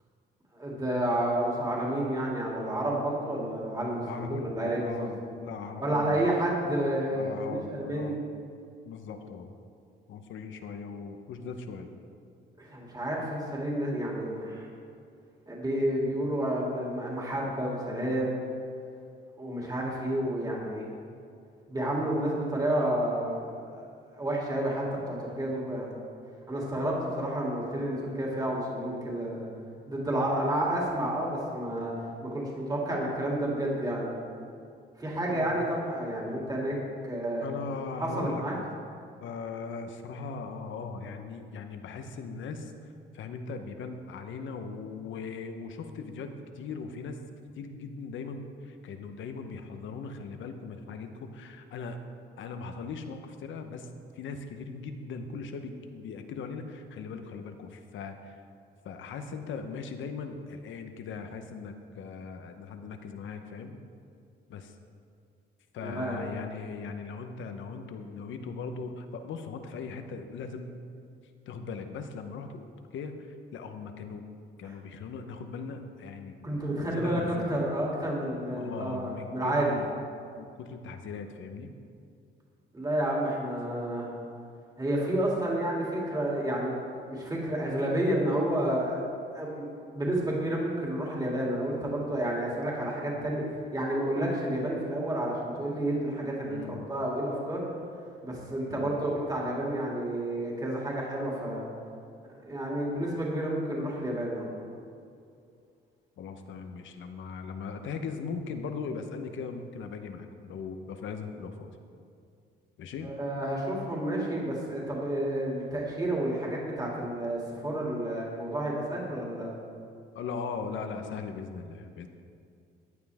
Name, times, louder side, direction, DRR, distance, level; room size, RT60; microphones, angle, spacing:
voice 1, 0.5-5.1 5.8-8.2 12.6-14.7 15.5-18.5 19.4-20.8 21.7-23.4 23.7-23.9 24.1-25.9 26.5-29.5 29.9-31.9 32.2-34.1 35.0-36.8 37.0-37.4 38.0-38.5 65.8-66.3 74.6-74.7 76.4-79.7 82.7-84.1 84.8-86.7 87.1-89.0 89.3-93.4 93.7-97.7 98.2-101.7 102.4-104.5 113.0-119.5, right 1 dB, 20° right, -4 dB, 3.0 m, -30 dB
voice 2, 4.1-6.3 7.1-8.2 8.8-9.5 10.1-11.9 35.3-35.6 37.4-38.7 39.2-47.2 47.6-52.0 52.4-53.9 54.2-58.4 58.8-63.7 64.5-64.7 65.7-70.7 71.5-72.6 72.9-74.3 74.6-76.5 76.7-77.5 78.6-79.9 80.3-81.7 96.5-96.9 98.7-98.9 106.2-111.7 112.8-113.1 120.1-122.1, left 5 dB, 75° left, 6 dB, 1.0 m, -39 dB
14.5 x 9.4 x 3.6 m, 2.4 s
cardioid pair, 90°, 20 cm